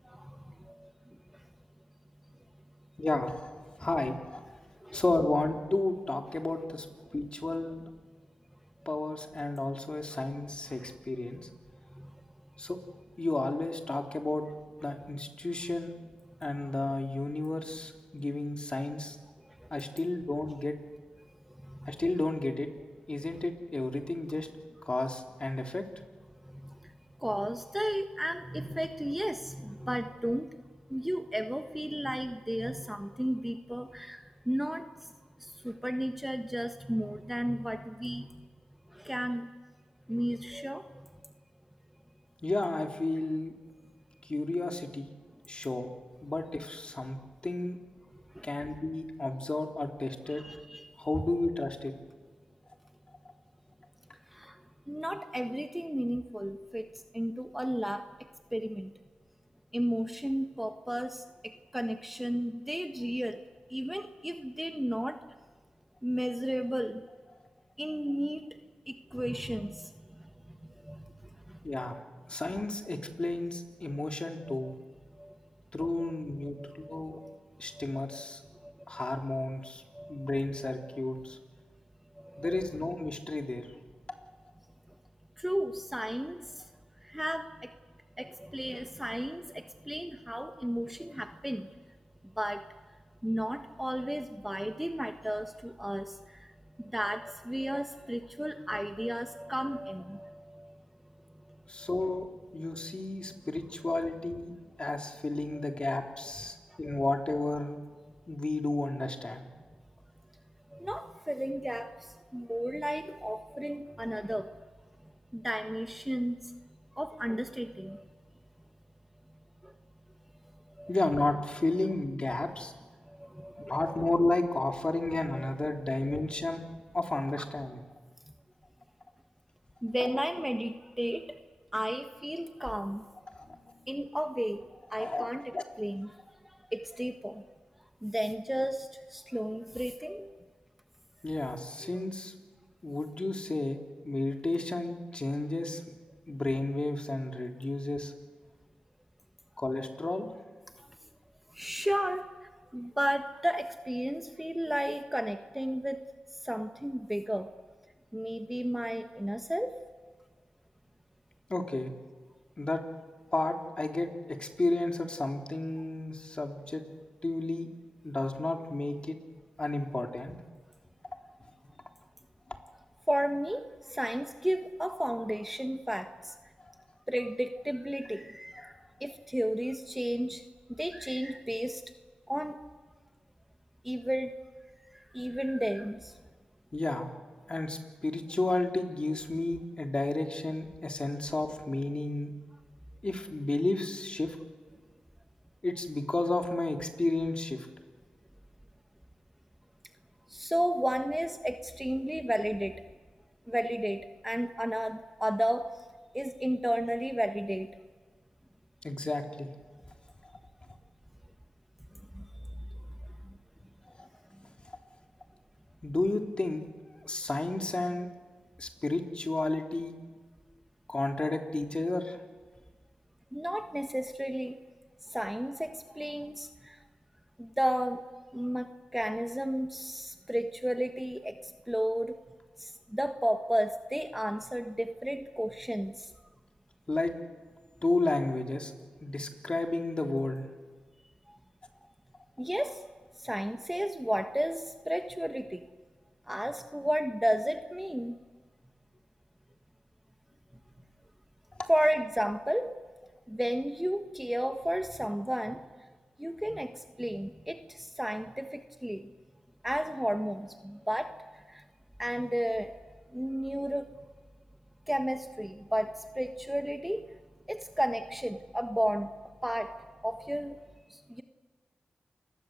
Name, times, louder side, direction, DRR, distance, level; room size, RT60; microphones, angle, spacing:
voice 1, 0.0-0.9 4.8-5.0 11.9-12.2 19.4-19.7 21.5-22.0 26.4-26.9 27.2-30.6 30.9-34.8 35.4-38.5 38.9-39.5 40.1-41.1 48.3-48.5 50.3-50.9 54.3-54.6 54.9-56.9 57.1-58.1 58.5-58.9 59.7-63.4 63.7-65.2 66.0-67.0 67.8-68.4 68.9-71.0 71.5-72.0 74.5-74.7 75.2-75.4 76.6-77.4 77.7-78.3 78.5-78.7 79.9-80.3 80.8-80.9 82.1-82.5 85.4-86.6 87.0-87.7 88.2-91.7 92.4-92.7 93.2-96.5 96.8-100.8 105.5-106.0 106.7-107.1 110.7-114.5 115.3-116.4 116.9-118.0 119.6-119.7 120.8-120.9 121.8-121.9 123.1-124.1 125.3-125.8 126.1-126.2 129.8-131.4 131.7-133.0 133.9-134.6 134.9-136.2 136.7-137.4 138.0-140.3 141.8-142.0 151.5-152.2 152.7-156.0 156.4-157.5 158.1-159.8 173.1-176.4 177.1-180.4 180.7-181.8 182.3-182.6 183.8-184.3 184.9-186.1 200.3-202.7 203.5-205.7 206.1-207.7 212.1-212.3 213.2-213.3 223.3-224.6 225.1-226.8 227.4-228.0 228.3-232.1 232.6-236.1 241.3-241.4 242.4-242.8 243.2-245.6 246.3-248.1 251.7-252.7 253.3-255.7 256.2-259.1 259.6-261.6 262.0-262.7 263.1-264.0 264.9-267.1 267.5-269.1 269.4-269.7 270.0-270.6 270.9-271.2, equal, 5° right, 6 dB, 1.4 m, -33 dB
voice 2, 3.0-4.4 4.9-6.9 7.1-7.8 8.9-11.5 12.6-12.8 13.2-14.4 14.8-15.9 16.4-19.2 19.7-20.7 21.9-22.7 23.1-24.5 24.9-25.8 42.4-43.5 44.2-45.1 45.5-45.9 46.2-47.2 47.4-47.8 48.4-50.4 51.0-51.9 71.6-72.0 72.3-74.7 75.7-77.2 77.6-78.4 78.9-79.8 80.1-81.4 82.4-83.7 101.7-102.3 102.5-104.5 104.8-107.8 108.3-109.4 120.9-122.7 123.7-126.6 126.9-127.8 130.0-130.1 133.3-133.6 135.0-135.6 141.2-142.3 142.8-145.8 146.3-148.1 149.6-150.3 161.5-161.9 162.6-162.8 163.3-166.8 167.2-167.7 168.0-169.2 169.6-170.3 176.6-176.7 178.6-178.7 186.7-187.1 187.5-192.3 193.0-194.4 195.6-197.7 208.8-209.5 214.0-214.1 215.8-216.6 217.0-218.1 218.6-219.9 220.9-222.2 236.9-237.1 237.8-238.7 239.0-240.5, left 2 dB, 35° left, 3 dB, 3.5 m, -32 dB
28.0 x 21.5 x 7.9 m, 1.4 s
cardioid pair, 60°, 3 cm